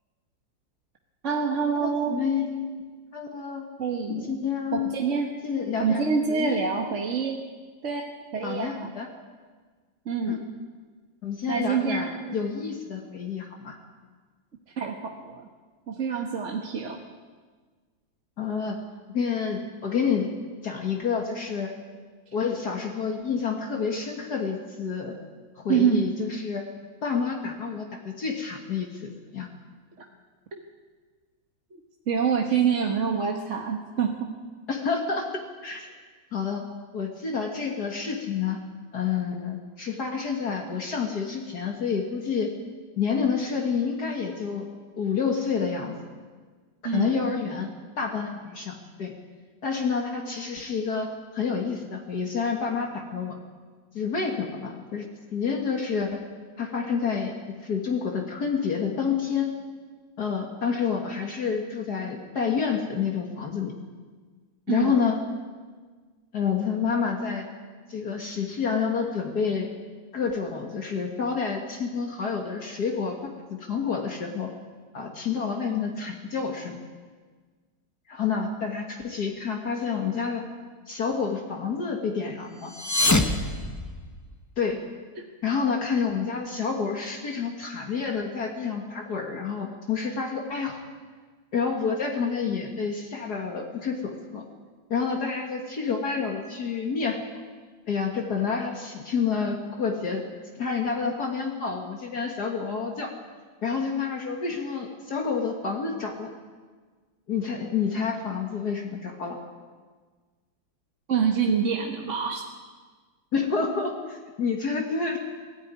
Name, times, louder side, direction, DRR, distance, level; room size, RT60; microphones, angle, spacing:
voice 1, 1.2-2.2 3.8-4.4 4.7-5.3 5.8-7.4 7.8-8.0 8.3-8.9 10.0-10.4 11.5-12.4 14.7-15.5 15.9-17.0 25.7-26.1 30.0-30.1 30.5-30.6 31.7-31.8 32.1-34.4 46.8-47.2 64.7-65.0 85.2-85.3 111.1-112.5, right 6 dB, 40° right, 2 dB, 1.4 m, -26 dB
voice 2, 1.8-2.8 3.1-3.7 4.1-4.9 5.4-6.6 8.4-9.1 10.3-10.4 11.2-13.8 18.4-18.8 19.1-20.3 20.6-21.7 22.3-25.1 25.6-26.7 27.0-27.9 28.2-29.5 34.7-35.3 35.6-35.9 36.3-36.6 36.9-38.6 38.9-42.6 43.0-44.7 45.0-46.0 46.9-47.7 48.0-49.1 49.6-53.4 53.9-56.2 56.6-57.4 57.6-59.6 60.2-63.7 64.7-65.2 66.3-67.5 67.9-69.7 70.1-73.3 73.6-74.5 74.9-76.8 78.1-80.4 80.9-82.7 84.6-84.8 85.4-90.8 91.5-94.4 94.9-97.2 97.9-100.2 100.6-103.1 103.6-106.3 107.3-109.4 113.3-115.2, left 6 dB, 50° left, 1 dB, 2.1 m, -28 dB
sound 1, 82.6-84.5, left 2 dB, 15° left, 0.6 m, -25 dB
19.5 x 14.0 x 9.5 m, 1.5 s
omnidirectional pair, 2.2 m